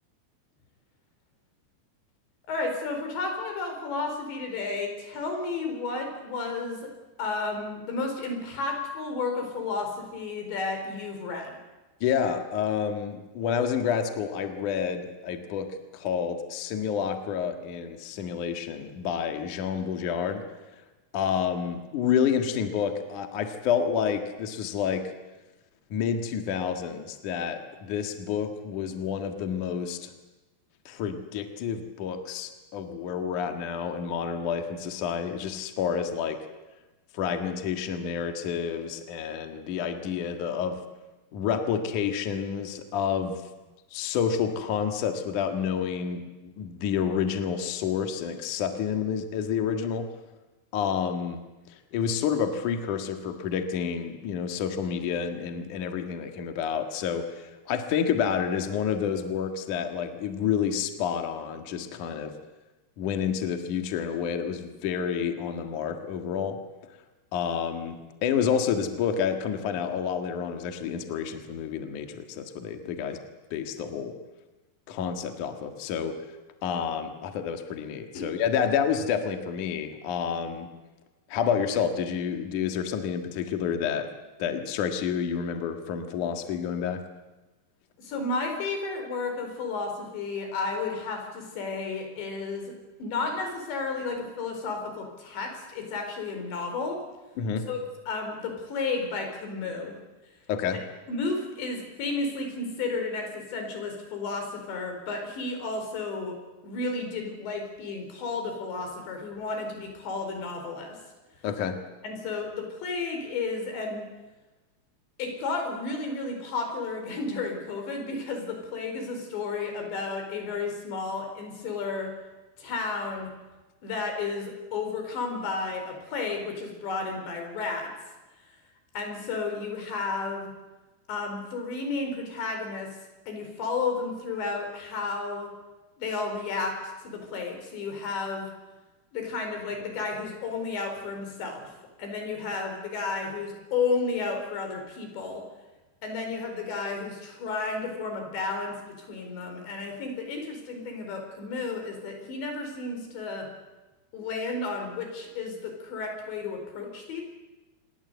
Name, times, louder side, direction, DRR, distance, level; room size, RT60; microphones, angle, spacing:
voice 1, 2.5-6.9 7.2-11.5 78.1-78.3 88.0-92.7 93.0-97.0 97.7-97.8 98.1-100.0 101.1-106.4 106.6-111.0 112.0-114.1 115.2-122.1 122.6-123.3 123.8-127.9 128.9-130.5 131.1-132.9 133.3-135.5 136.0-138.5 139.1-141.7 142.0-145.4 146.0-153.5 154.1-157.2, left 4 dB, 90° left, 4 dB, 6.8 m, -32 dB
voice 2, 12.0-15.7 15.9-20.4 21.1-25.0 25.9-30.1 30.9-36.4 37.1-40.8 41.3-43.4 43.9-50.1 50.7-51.4 51.9-62.3 63.0-66.6 67.3-73.2 73.5-74.1 74.9-76.1 76.6-80.7 81.3-84.1 84.4-87.0 97.4-97.6 100.5-100.8 111.4-111.8, left 7 dB, 55° left, 6 dB, 2.8 m, -29 dB
27.0 x 21.5 x 8.1 m, 1.1 s
omnidirectional pair, 4.9 m